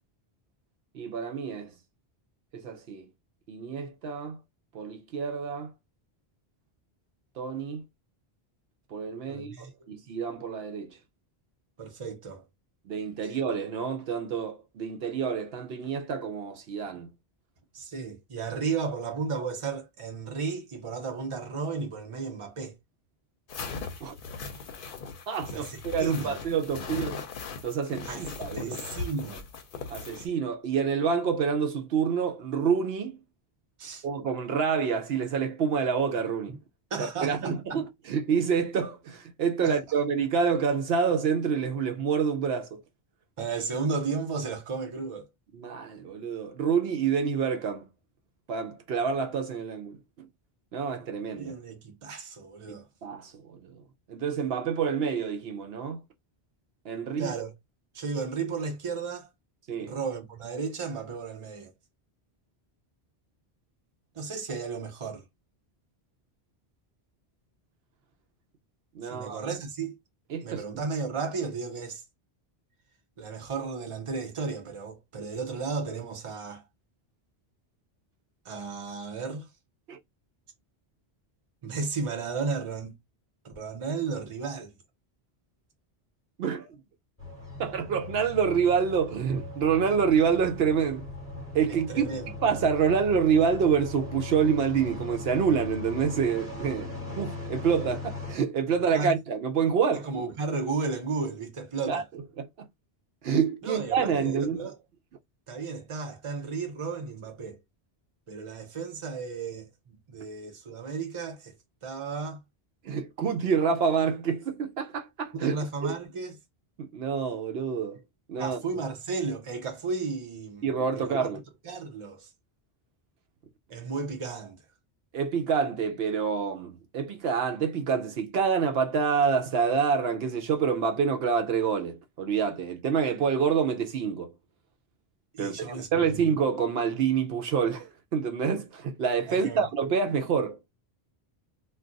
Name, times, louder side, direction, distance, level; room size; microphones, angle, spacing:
voice 1, 0.9-1.7 2.5-3.0 3.5-4.4 4.7-5.7 7.4-7.8 8.9-11.0 12.9-17.1 24.0-24.2 25.3-27.2 27.6-28.8 29.9-33.2 34.0-36.6 37.0-42.8 45.6-47.9 48.5-50.3 50.7-51.5 53.0-53.8 54.1-56.0 56.8-57.3 59.7-59.9 68.9-69.4 70.3-70.8 79.9-80.0 86.4-86.8 87.6-91.1 91.5-92.1 92.4-100.1 101.9-102.0 102.4-102.7 103.2-104.6 112.8-115.5 115.8-116.0 116.8-118.0 118.3-118.8 120.6-121.4 125.1-134.3 135.4-140.6, right 6 dB, 75° right, 0.8 m, -27 dB
voice 2, 9.3-9.9 11.8-12.4 17.7-22.8 25.5-26.4 28.0-28.2 28.5-29.4 33.8-34.0 36.9-37.8 39.6-39.8 43.4-45.3 51.4-52.9 57.2-57.5 57.9-59.3 59.8-61.7 64.2-65.2 69.0-70.0 70.4-72.0 73.2-76.6 78.4-79.5 81.6-83.0 83.4-84.7 91.9-92.3 98.9-99.1 100.0-102.0 103.6-104.7 105.5-107.6 108.3-111.6 111.8-112.4 115.3-116.3 118.4-120.7 120.9-121.3 121.6-122.3 123.7-124.6 135.3-136.2 139.3-139.6, right 4 dB, 35° right, 0.7 m, -34 dB
sound 1, 23.5-30.3, left 4 dB, 60° left, 0.7 m, -38 dB
sound 2, 87.2-98.4, left 2 dB, 15° left, 1.3 m, -39 dB
2.4 x 2.2 x 3.8 m
omnidirectional pair, 1.1 m